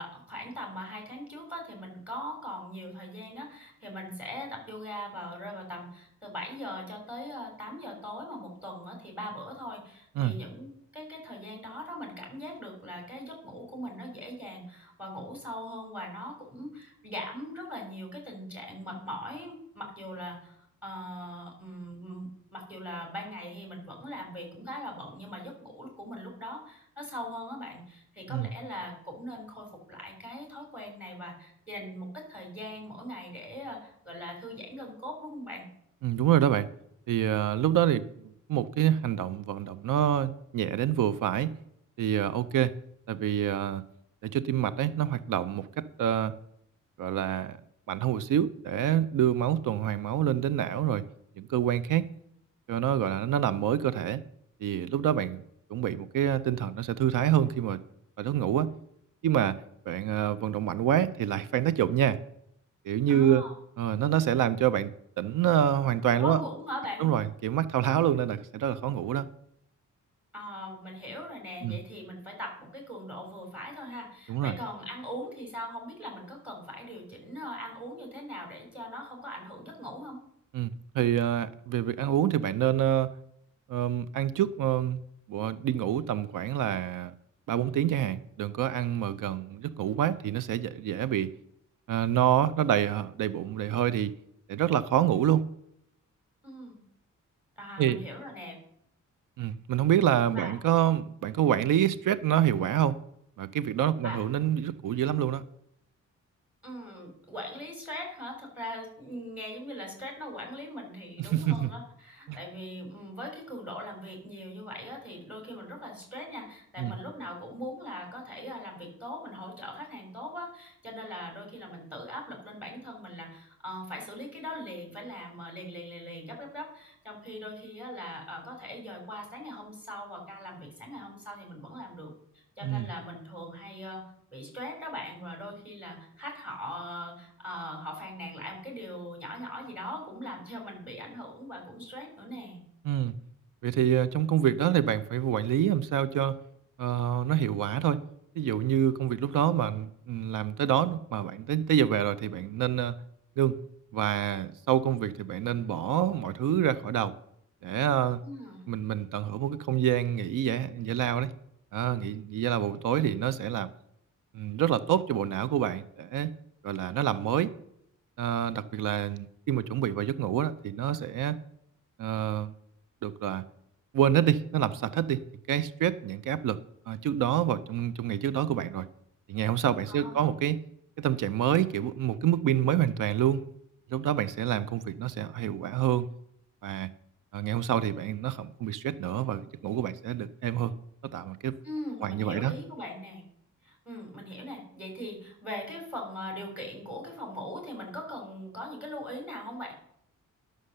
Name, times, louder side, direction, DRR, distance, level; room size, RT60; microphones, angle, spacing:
voice 1, 0.0-35.6 63.1-63.5 66.2-67.1 70.3-80.2 96.4-96.8 97.6-98.6 100.3-100.5 104.0-104.5 106.6-134.0 134.3-142.6 158.2-158.6 179.9-180.3 191.6-193.2 193.6-199.7, equal, 5° right, 0 dB, 3.5 m, -41 dB
voice 2, 36.0-36.7 37.1-38.0 38.5-41.5 42.0-42.7 43.1-43.8 44.2-46.3 47.0-47.6 47.9-51.0 51.4-52.1 52.7-54.2 54.6-55.4 55.7-57.8 58.2-58.7 59.2-59.6 59.9-62.2 62.9-63.4 63.8-66.4 67.0-69.3 71.6-71.8 74.3-74.5 80.5-83.1 83.7-85.0 85.3-87.1 87.5-91.3 91.9-94.1 94.5-95.4 97.8-98.0 99.4-102.9 103.4-105.4 111.2-111.7 112.3-112.4 116.8-116.9 132.6-132.9 142.8-143.1 143.6-146.4 146.8-148.0 148.4-152.9 153.4-153.5 153.9-157.1 157.6-158.2 158.7-161.3 161.7-163.7 164.3-166.3 166.6-167.5 168.2-171.4 172.0-172.5 173.0-173.4 173.9-175.2 175.5-176.6 176.9-178.9 179.3-180.6 181.0-183.4 183.9-186.1 186.6-186.9 187.3-190.7 191.1-191.5 192.0-192.5, right 11 dB, 85° right, 15 dB, 0.5 m, -27 dB
11.5 x 6.4 x 6.5 m, 0.75 s
wide cardioid pair, 160°, 31 cm